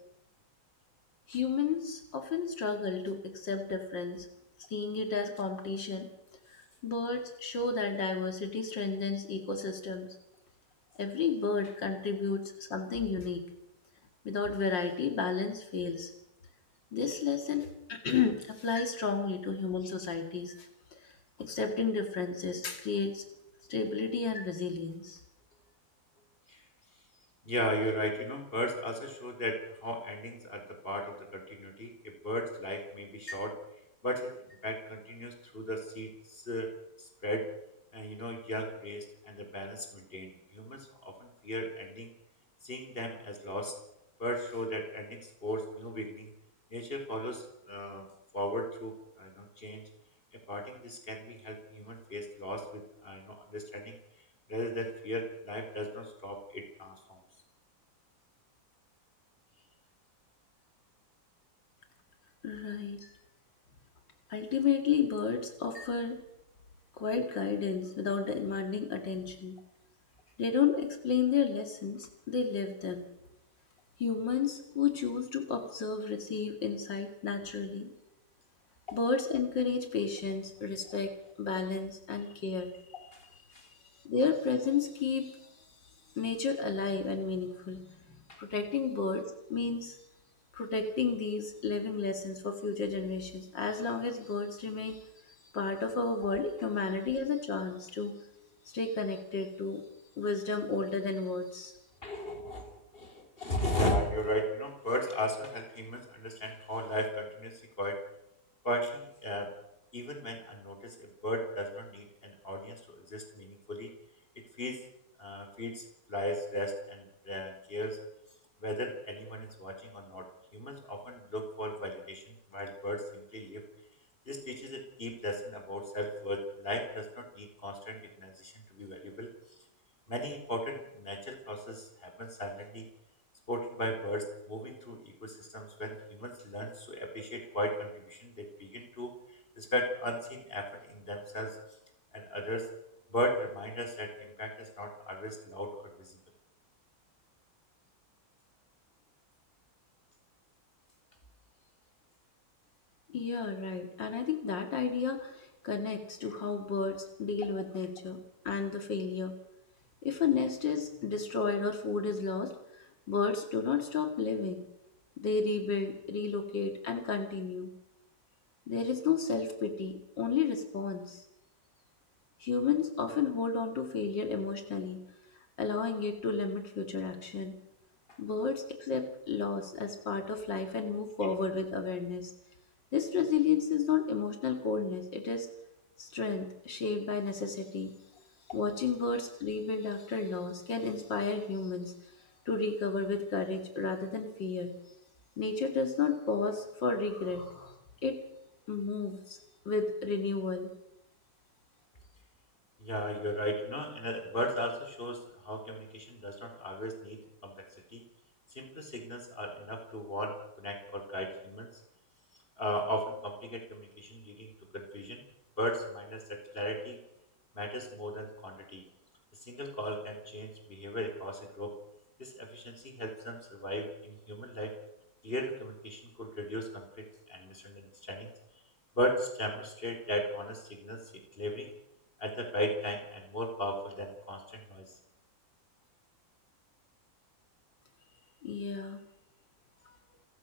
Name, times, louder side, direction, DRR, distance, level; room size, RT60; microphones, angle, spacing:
voice 1, 1.3-4.3 4.7-6.1 6.5-10.1 11.0-13.4 14.2-16.1 16.9-20.5 21.0-21.1 21.4-23.2 23.7-25.2 62.4-63.0 64.3-66.2 67.0-69.6 70.4-73.0 74.0-77.9 78.9-82.7 84.0-85.5 86.2-87.9 88.4-90.0 90.5-95.1 95.5-98.2 98.7-99.8 100.2-101.7 153.1-158.2 158.4-159.4 160.0-164.6 165.2-167.7 168.7-171.2 172.4-175.0 175.6-177.6 178.2-182.3 182.9-185.5 186.0-187.9 188.5-191.9 192.5-194.8 195.4-197.7 198.0-198.2 198.7-199.4 199.7-200.7 238.4-239.0, left 5 dB, 90° left, 5 dB, 3.1 m, -32 dB
voice 2, 27.4-33.5 34.0-36.7 37.0-37.5 37.9-42.1 42.6-43.7 44.2-46.3 46.7-48.1 48.3-49.8 50.3-54.0 54.5-57.2 63.0-63.1 65.7-65.9 78.9-79.0 83.1-83.3 83.5-83.7 88.3-88.4 96.3-96.4 102.0-108.0 108.6-109.5 109.9-113.9 114.4-114.8 115.2-118.0 118.6-123.6 124.3-129.3 130.1-132.9 133.5-139.1 139.6-141.6 142.1-142.7 143.1-146.2 178.1-178.2 202.8-208.1 208.5-211.7 212.6-215.2 215.6-217.0 217.5-218.8 219.4-221.7 222.2-224.7 225.2-228.3 229.0-231.7 232.2-234.9, equal, 30° left, 4 dB, 4.2 m, -37 dB
28.5 x 15.0 x 6.4 m, 0.84 s
omnidirectional pair, 1.9 m